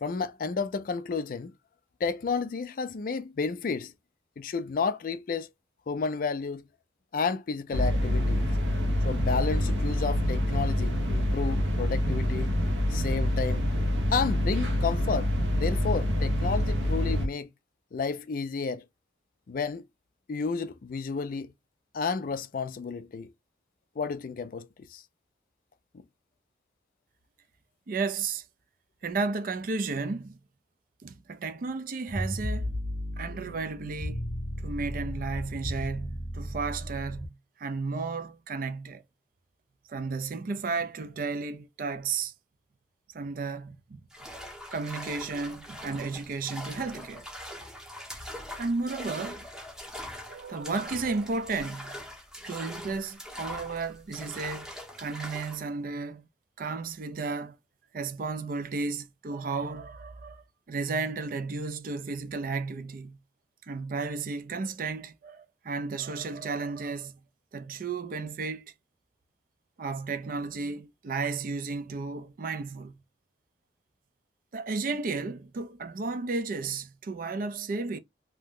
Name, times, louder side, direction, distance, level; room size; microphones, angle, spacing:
voice 1, 0.0-1.5 2.0-3.9 4.4-5.5 5.9-6.6 7.1-8.5 9.0-12.6 12.9-13.6 14.1-17.5 17.9-18.8 19.5-19.8 20.3-21.5 21.9-23.3 24.0-25.0, left 5 dB, 50° left, 0.4 m, -31 dB
sound 1, 7.7-17.3, left 1 dB, 85° right, 0.8 m, -26 dB
voice 2, 27.9-28.4 29.0-30.4 31.0-32.7 33.2-34.2 34.6-39.0 39.9-42.3 43.1-44.0 44.7-47.3 48.6-49.5 50.1-52.1 52.5-54.7 55.0-56.3 56.6-57.5 57.9-60.4 60.7-63.2 63.7-67.2 67.5-68.7 69.8-73.0 74.5-78.0, right 4 dB, 50° right, 0.4 m, -33 dB
sound 2, 32.1-37.3, equal, 25° left, 0.9 m, -34 dB
sound 3, 44.1-55.7, left 1 dB, 5° right, 0.7 m, -42 dB
2.7 x 2.1 x 3.6 m
head